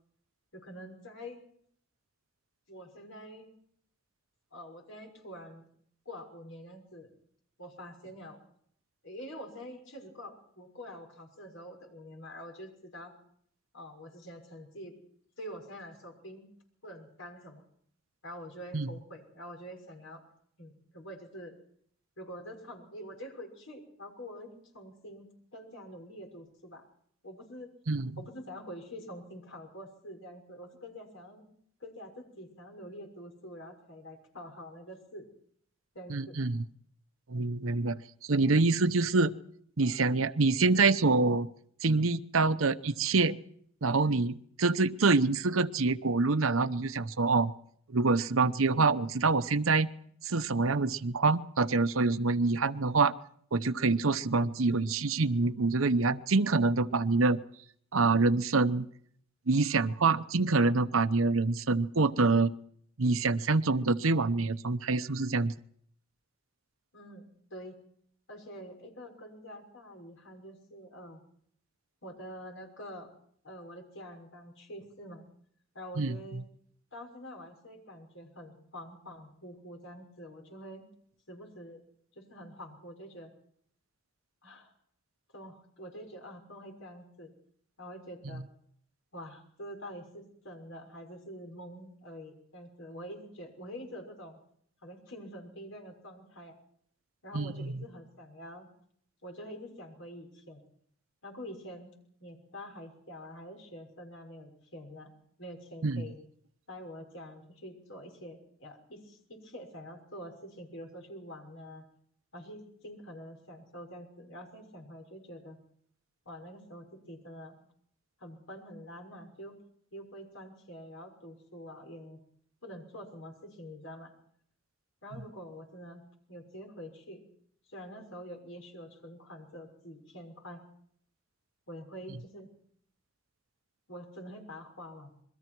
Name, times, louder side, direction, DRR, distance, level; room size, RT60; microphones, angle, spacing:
voice 1, 0.5-1.4 2.7-3.5 4.5-5.7 6.0-7.1 7.6-8.4 9.0-13.2 13.7-14.9 15.4-16.5 16.8-17.6 18.2-20.2 20.6-21.5 22.2-26.8 27.2-27.7 28.2-31.5 31.8-35.2 35.9-36.4 66.9-67.7 68.3-71.2 72.0-73.1 73.4-75.2 75.7-76.4 76.9-80.9 81.3-81.8 82.1-83.3 84.4-84.7 85.3-87.3 87.8-88.5 89.1-94.4 94.8-96.5 97.2-98.7 99.2-100.6 101.2-101.9 102.2-105.1 105.4-106.2 106.7-111.9 112.3-115.6 116.3-117.6 118.2-119.6 119.9-122.2 122.6-124.1 125.0-126.0 126.3-127.2 127.7-130.6 131.7-132.5 133.9-135.1, equal, 75° left, 2 dB, 6.1 m, -46 dB
voice 2, 27.9-28.2 36.1-36.6 37.3-39.3 39.8-41.5 41.8-43.4 43.8-47.5 47.9-49.9 50.2-53.1 53.5-57.4 57.9-58.9 59.5-62.5 63.0-65.5 76.0-76.4 88.2-88.4 97.3-97.8 105.8-106.0, right 3 dB, 90° right, 12 dB, 0.9 m, -26 dB
28.0 x 22.0 x 4.7 m, 0.64 s
head